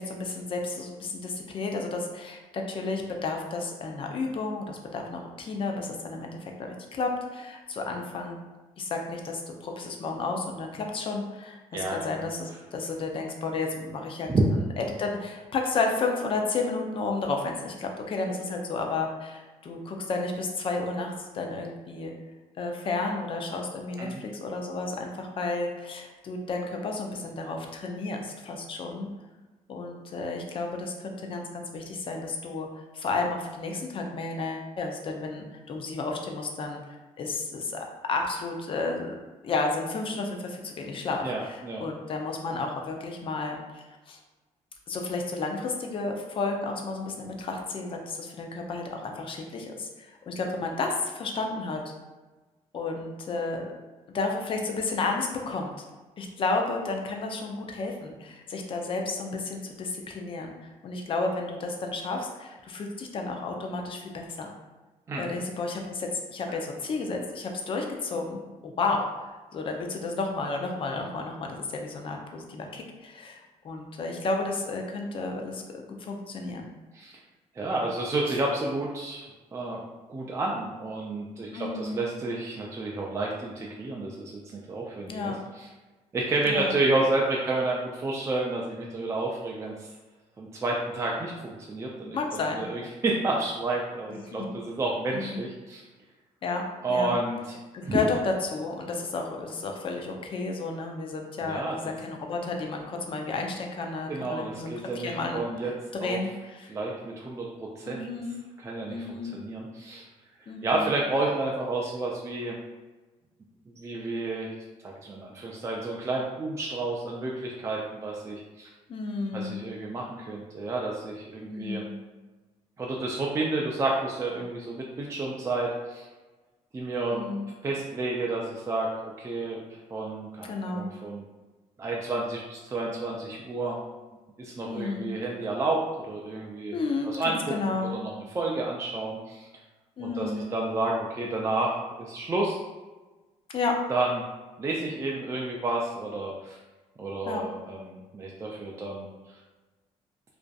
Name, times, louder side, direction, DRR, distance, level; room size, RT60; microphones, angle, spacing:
voice 1, 0.0-8.4 8.8-14.3 14.8-22.1 22.6-29.1 29.7-32.7 32.9-39.1 39.4-44.2 44.9-51.9 52.7-53.7 54.1-55.7 56.2-64.5 65.2-76.7 78.3-78.4 81.5-82.1 85.1-85.4 86.4-86.7 92.1-92.7 94.1-94.6 95.1-95.4 96.4-96.6 96.9-97.1 97.7-105.4 105.9-106.7 107.9-108.4 108.9-109.4 110.5-110.9 118.9-119.6 121.4-121.9 127.1-127.5 130.5-130.9 134.7-135.1 136.7-138.0 140.0-140.5 143.5-143.8 147.3-147.4, left 3 dB, 45° left, 2 dB, 0.4 m, -32 dB
voice 2, 11.7-12.3 14.3-14.5 24.0-24.2 41.2-41.8 65.1-65.3 76.9-77.2 77.6-79.2 79.5-79.8 80.1-85.7 86.1-89.9 90.4-92.2 92.6-95.9 96.8-97.6 97.8-98.0 101.4-101.8 104.1-105.7 106.0-106.2 106.7-108.0 108.6-110.1 110.6-112.6 113.8-114.5 114.8-118.7 119.3-121.8 122.8-126.1 126.7-127.2 127.6-129.6 129.9-131.2 131.8-133.8 134.4-136.8 137.0-137.5 137.9-139.5 140.0-142.6 143.9-144.2 144.6-146.6 147.0-149.1, right 2 dB, 20° right, -2 dB, 0.3 m, -30 dB
2.5 x 2.4 x 2.3 m, 1.2 s
cardioid pair, 90°, 13 cm